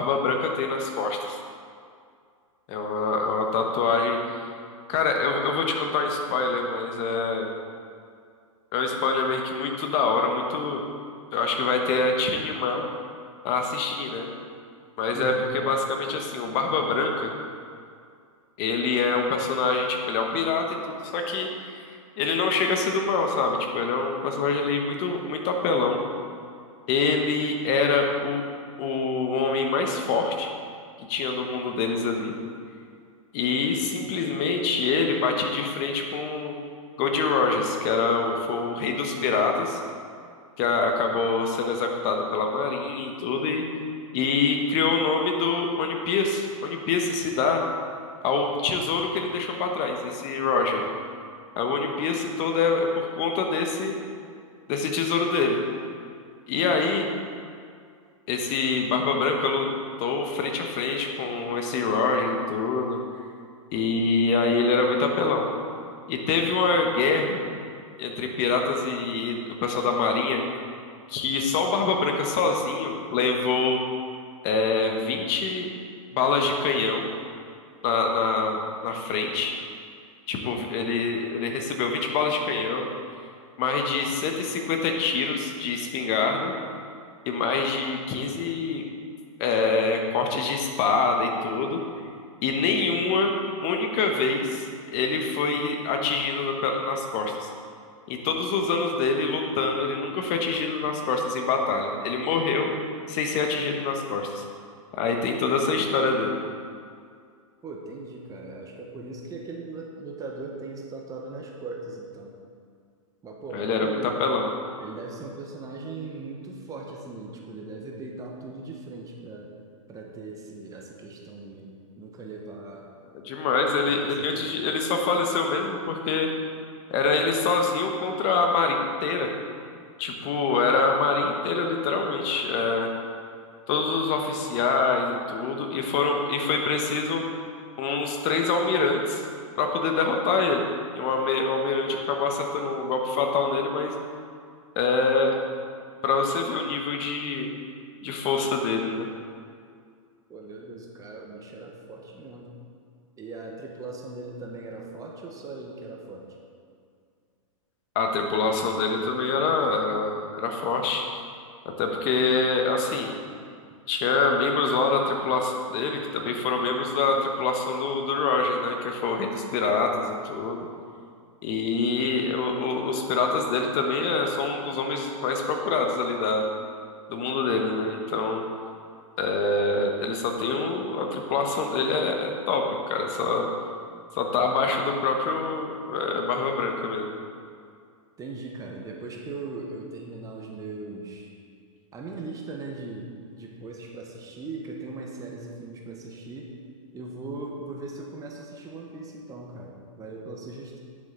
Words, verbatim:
A Barba Branca tem nas costas. É uma, é uma tatuagem. Cara, eu, eu vou te contar um spoiler, mas é. É um spoiler meio que muito da hora, muito. Eu acho que vai ter te animar a assistir, né? Mas é porque basicamente assim, o Barba Branca, ele é um personagem, tipo, ele é um pirata e tudo, só que ele não chega a ser do mal, sabe? Tipo, ele é um personagem ali muito, muito apelão. Ele era o, o homem mais forte que tinha no mundo deles ali. E simplesmente ele batia de frente com Gold Rogers, que era, o- foi o rei dos piratas, que a- acabou sendo executado pela marinha e tudo, e, e criou o nome do One Piece. One Piece se dá ao tesouro que ele deixou para trás, esse Roger. A One Piece toda é por conta desse, desse tesouro dele. E aí, esse Barba Branca lutou frente a frente com esse Roger e tudo. E aí ele era muito apelão. E teve uma guerra entre piratas e o pessoal da marinha que só o Barba Branca sozinho levou é, vinte balas de canhão na, na, na frente. Tipo, ele, ele recebeu vinte balas de canhão, mais de cento e cinquenta tiros de espingarda e mais de quinze é, cortes de espada e tudo. E nenhuma única vez ele foi atingido na- nas costas. Em todos os anos dele lutando, ele nunca foi atingido nas costas em batalha. Ele morreu sem ser atingido nas costas. Aí tem toda essa história dele. Pô, entendi, cara. Acho que é por isso que aquele lu- lutador tem isso tatuado nas costas, então. Mas, pô, Ele era muito apelão. ele deve ser um personagem muito forte, assim, tipo, ele deve peitar tudo de frente pra, pra ter esse, essa questão de nunca levar Demais, ele, ele, esse. antes de- ele só faleceu mesmo porque era ele sozinho contra a marinha inteira. Tipo, era a marinha inteira, literalmente. É, todos os oficiais e tudo. E, foram, e foi preciso uns três almirantes para poder derrotar ele. E um alme- um almirante acabou acertando um golpe fatal nele, mas é, para você ver o nível de, de força dele, né? Pô, meu Deus, o cara, o bicho era forte mesmo. E a tripulação dele também era forte ou só ele que era forte? A tripulação dele também era, era, era forte. Até porque, assim, tinha membros lá da tripulação dele que também foram membros da tripulação do, do Roger, né? Que foi o rei dos piratas e tudo. E o- o- os piratas dele também é, são os homens mais procurados ali da, do mundo dele, né? Então, é, ele só tem um, a tripulação dele é top, cara. Só, só tá abaixo do próprio é, Barba Branca mesmo. Entendi, cara. Depois que eu, eu terminar os meus. A minha lista, né, de, de coisas pra assistir, que eu tenho umas séries e filmes pra assistir, eu vou, vou ver se eu começo a assistir One Piece então, cara. Valeu pela sugestão.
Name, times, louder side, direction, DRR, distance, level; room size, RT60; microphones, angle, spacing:
voice 1, 0.0-1.4 2.7-4.5 4.9-7.5 8.7-10.8 11.3-12.8 13.4-14.3 15.0-17.3 18.6-21.8 22.2-26.0 26.9-28.4 28.8-30.5 31.1-32.3 33.3-36.5 37.0-39.8 40.6-43.6 44.1-47.6 48.2-50.8 51.6-53.9 54.7-55.6 56.5-57.1 58.3-59.7 60.0-63.0 63.7-65.5 66.1-67.4 68.0-70.4 71.1-73.8 74.4-75.7 76.1-77.1 77.8-79.5 80.3-82.9 83.6-86.5 87.3-88.9 89.4-91.8 92.4-93.3 93.6-94.7 94.9-97.5 98.1-102.7 103.1-104.4 105.0-106.4 113.5-114.5 123.1-126.3 126.9-129.3 130.0-132.9 133.7-137.2 137.8-139.2 139.6-140.6 140.9-143.9 144.8-145.3 146.0-147.5 148.0-149.1 157.9-161.0 161.8-163.1 163.9-170.7 171.4-176.4 177.1-178.4 179.2-183.5 184.1-187.1, left 4 dB, 40° left, 3 dB, 1.3 m, -25 dB
voice 2, 15.1-15.5 107.6-112.3 113.2-114.3 114.8-119.5 119.9-122.9 123.9-124.6 150.3-152.5 153.2-156.2 188.2-191.3 191.9-196.5 196.9-200.8, right 3 dB, 20° right, 0 dB, 1.3 m, -39 dB
9.7 x 7.3 x 4.1 m, 2.2 s
hypercardioid pair, 115°, 18 cm